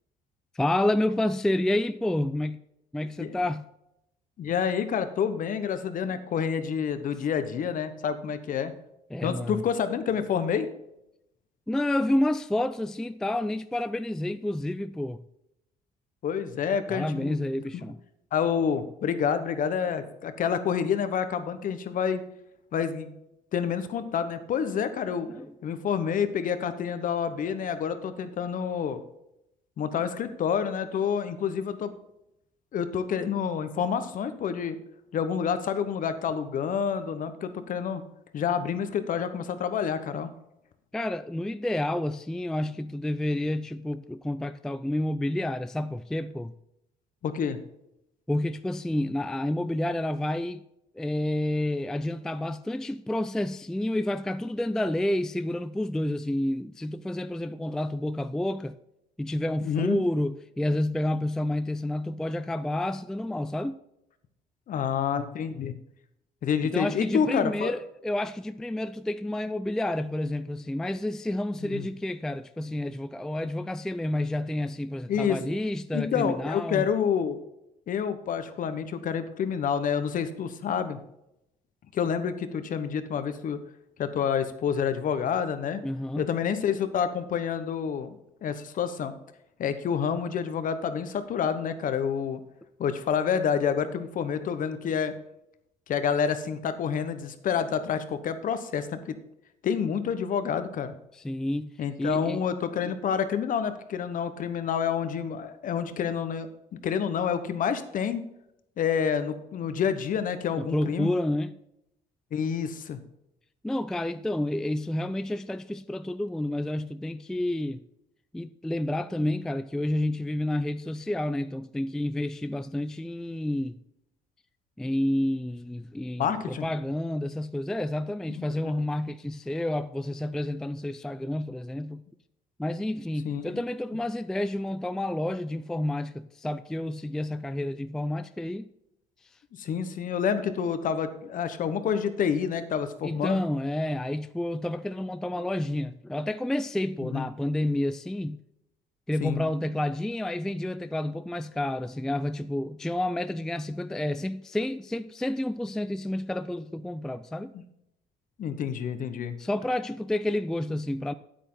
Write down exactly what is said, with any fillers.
Fala, meu parceiro. E aí, pô, como é, que- como é que você E, tá? e aí, cara, tô bem, graças a Deus, né? Correria de, do dia a dia, né? Sabe como é que é? É, Então, tu ficou mano. sabendo que eu me formei? Não, eu vi umas fotos assim e tal, nem te parabenizei, inclusive, pô. Pois é, porque a gente. Parabéns aí, bichão. Ah, o, obrigado, obrigado. É, aquela correria, né? Vai acabando que a gente vai, vai tendo menos contato, né? Pois é, cara, eu, eu me formei, peguei a carteirinha da O A B, né? Agora eu tô tentando montar um escritório, né? Tô, inclusive, eu tô, eu tô querendo informações, pô, de, de algum lugar. Tu sabe algum lugar que tá alugando, não? Porque eu tô querendo já abrir meu escritório e já começar a trabalhar, cara. Cara, no ideal, assim, eu acho que tu deveria, tipo, contactar alguma imobiliária, sabe por quê, pô? Por quê? Porque, tipo assim, na- a imobiliária, ela vai é, adiantar bastante processinho e vai ficar tudo dentro da lei, segurando pros dois, assim. Se tu fazer, por exemplo, um contrato boca a boca e tiver um Uhum. furo e às vezes pegar uma pessoa mal intencionada, tu pode acabar se dando mal, sabe? Ah, entendi. Entendi, Então, acho entendi. que E de tu, cara? primeiro, Fa- eu acho que de primeiro tu tem que ir numa imobiliária, por exemplo, assim. Mas esse ramo seria de Uhum. quê, cara? Tipo assim, advoca... ou advocacia mesmo, mas já tem, assim, por exemplo, Isso. trabalhista, Então, eu criminal. quero, eu particularmente, eu quero ir pro criminal, né? Eu não sei se tu sabe, que eu lembro que tu tinha me dito uma vez que, tu- que a tua esposa era advogada, né? Eu Aham. também nem sei se tu tá acompanhando essa situação. É que o ramo de advogado tá bem saturado, né, cara? Eu vou te falar a verdade. Agora que eu me formei, eu tô vendo que é que a galera assim tá correndo desesperada atrás de qualquer processo, né? Porque tem muito advogado, cara. Sim. Então, eu E, tô querendo para a área criminal, né? Porque querendo ou não, o criminal é onde, é onde querendo ou não, querendo ou não, é o que mais tem é, no, no dia a dia, né? Que é e a algum crime. procura, né? Isso. Não, cara, então, e- isso realmente acho que tá difícil para todo mundo, mas eu acho que tu tem que e lembrar também, cara, que hoje a gente vive na rede social, né? Então tu tem que investir bastante em, em, em Marketing? propaganda, essas coisas. É, exatamente, fazer um marketing seu, a- você se apresentar no seu Instagram, por exemplo. Mas enfim, eu Sim. também tô com umas ideias de montar uma loja de informática. Tu sabe que eu segui essa carreira de informática aí. Sim, sim. Eu lembro que tu tava, acho que alguma coisa de T I, né? Que tava se Então, formando. é, aí tipo, eu tava querendo montar uma lojinha. Eu até comecei, pô, na Uhum. pandemia assim. Queria comprar um Sim. tecladinho, aí vendia o teclado um pouco mais caro. Assim, ganhava, tipo, tinha uma meta de ganhar cinquenta é, cem, cem, cem, cento e um por cento em cima de cada produto que eu comprava, sabe? Entendi, entendi. Só pra, tipo, ter aquele gosto, assim, pra.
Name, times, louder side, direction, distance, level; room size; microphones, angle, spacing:
voice 1, 0.5-2.6 2.9-3.6 9.1-9.6 11.7-15.3 16.9-18.0 25.2-25.5 40.9-46.5 48.3-50.6 50.9-58.8 59.2-63.8 66.6-76.9 85.8-86.3 101.1-101.7 102.0-102.4 110.5-111.6 113.6-117.8 118.3-123.8 124.8-132.0 132.6-138.7 143.0-148.4 149.1-157.5 159.4-161.1, left 1 dB, 5° left, 0.3 m, -29 dB
voice 2, 4.4-8.7 9.2-10.7 16.2-17.4 17.7-17.8 18.3-22.2 22.7-23.1 23.5-25.3 25.6-29.0 29.8-31.9 32.7-34.8 35.1-38.0 38.3-40.3 47.2-47.6 59.6-60.0 64.7-65.7 66.4-67.8 71.6-71.9 75.1-75.4 75.9-77.4 77.9-81.0 81.9-83.6 84.0-85.8 86.2-89.1 89.6-92.4 92.8-95.1 95.9-99.2 99.6-100.9 101.8-108.3 108.8-111.1 112.3-113.0 126.2-126.7 128.3-128.7 133.2-133.6 139.5-143.4 147.0-147.2 149.2-149.4 157.5-157.6 158.4-159.4, left 7 dB, 55° left, 1.1 m, -28 dB
9.2 x 8.7 x 3.9 m
cardioid pair, 110°, 17 cm